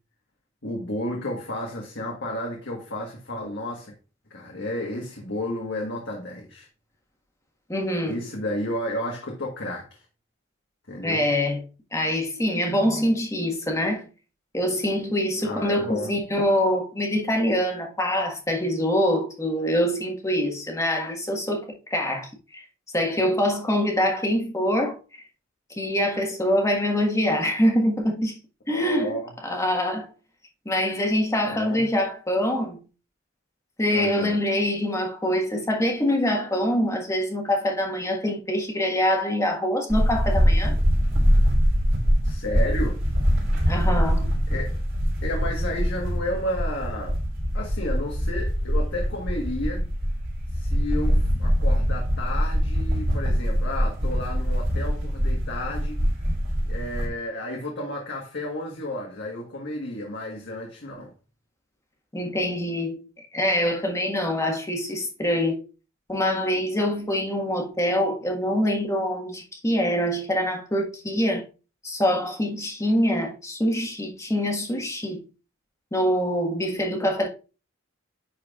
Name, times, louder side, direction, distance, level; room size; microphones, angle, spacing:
voice 1, 0.6-3.9 4.3-6.7 8.0-10.0 10.9-11.2 15.4-16.2 28.7-29.3 31.4-31.8 33.9-34.4 42.2-43.0 44.5-44.7 45.2-47.2 47.5-49.8 50.5-56.0 56.6-61.1, left 1 dB, 60° left, 1.4 m, -32 dB
voice 2, 7.7-8.2 11.0-11.6 11.9-14.0 14.5-22.6 22.9-25.2 25.8-28.4 28.7-30.1 30.6-32.8 33.8-40.8 43.7-44.3 62.1-63.0 63.3-65.6 66.1-71.4 71.8-75.2 75.9-77.3, equal, 15° left, 1.5 m, -24 dB
sound 1, 39.9-57.1, equal, 65° right, 4.1 m, -23 dB
10.0 x 4.5 x 2.4 m
head